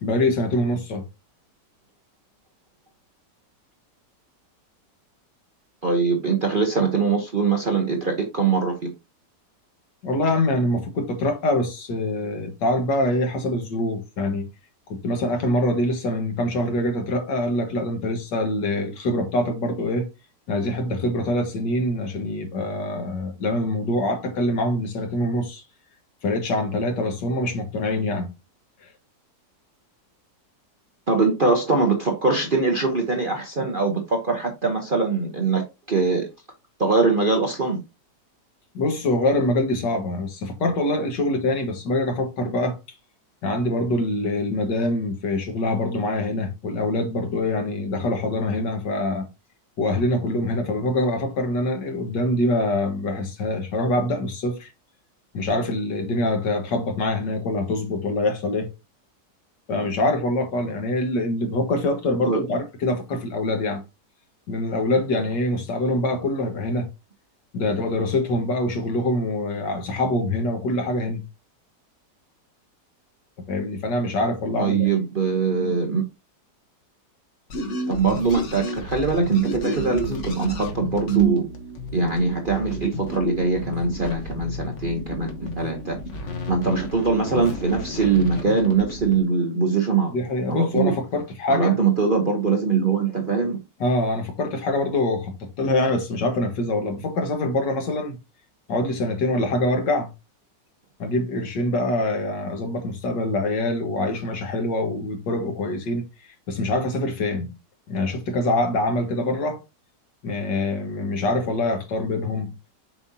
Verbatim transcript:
بقالي سنتين ونص أهو. طيب انت خلال السنتين ونص دول مثلا اترقيت كم مرة فيهم؟ والله يا عم يعني المفروض كنت اترقى، بس آه، انت عارف بقى ايه حسب الظروف يعني. كنت مثلا اخر مره دي لسه من كام شهر كده جيت اترقى، قال لك لا ده انت لسه ال- الخبره بتاعتك برضو ايه، عايزين حد خبره ثلاث سنين عشان يبقى لما الموضوع. قعدت اتكلم معاهم لسنتين ونص، فرقتش عن ثلاثه، بس هم مش مقتنعين يعني. طب انت اصلا ما بتفكرش تنقل شغل تاني احسن، او بتفكر حتى مثلا انك آه، تغير المجال اصلا؟ بص، هو غير المجال دي صعبه يعني، بس فكرت والله شغل تاني، بس باجي افكر بقى يعني عندي برضو ال- المدام في شغلها برضو معايا هنا، والأولاد برضو إيه يعني دخلوا حضانة هنا، ف وأهلنا كلهم هنا، فبفكر أفكر إن أنا أنقل قدام دي ما بحسهاش، هروح بقى أبدأ من الصفر. مش عارف ال- الدنيا هت- هتخبط معايا هناك ولا هتظبط ولا هيحصل إيه. فمش عارف والله خالص يعني، إيه اللي اللي بفكر فيه أكتر برضو، أنت عارف كده، أفكر في الأولاد يعني. لأن الأولاد يعني إيه مستقبلهم بقى كله هيبقى هنا، ده هتبقى دراستهم بقى وشغلهم وصحابهم هنا وكل حاجة هنا. أنت فاهمني؟ فأنا مش عارف والله أعمل إيه. طيب آه، طب برضه ما انت خلي بالك، انت كده كده لازم تبقى مخطط برضه. يعني هتعمل ايه الفترة اللي جاية، كمان سنة، كمان سنتين، كمان ثلاثة؟ ما انت مش هتفضل مثلا في نفس المكان ونفس البوزيشن دي حقيقة. على بص، وأنا طول. فكرت في على قد حاجة. ما تقدر برضه لازم اللي هو انت فاهم. اه انا فكرت في حاجه برضو خططت لها يعني، بس مش عارف انفذها والله. بفكر اسافر بره مثلا، اقعد لي سنتين ولا حاجه وارجع، اجيب قرشين بقى يعني، اظبط مستقبل العيال واعيشوا معيشه حلوه ويكبروا يبقوا كويسين. بس مش عارف اسافر فين يعني. شفت كذا عقد عمل كده بره، م- م- مش عارف والله اختار بينهم.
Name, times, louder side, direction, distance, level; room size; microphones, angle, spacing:
voice 1, 0.0-1.0 10.0-14.5 14.9-20.1 20.5-25.6 26.2-28.3 28.8-28.9 38.7-42.8 43.4-49.3 49.8-54.7 55.3-58.7 59.7-63.8 64.5-66.9 67.5-71.2 73.5-74.9 90.1-91.8 93.8-98.2 98.7-100.1 101.0-106.0 106.5-107.5 107.9-109.6 110.2-112.5, left 1 dB, 80° left, 2.2 m, -24 dB
voice 2, 5.8-8.9 31.1-36.3 36.8-37.8 62.2-62.4 74.6-76.0 77.9-81.5 81.9-86.0 86.5-90.1 90.5-90.9 91.5-93.6, right 4 dB, 35° right, 1.0 m, -22 dB
sound 1, 77.5-89.2, left 2 dB, 45° left, 1.4 m, -33 dB
7.2 x 5.4 x 2.8 m
omnidirectional pair, 1.9 m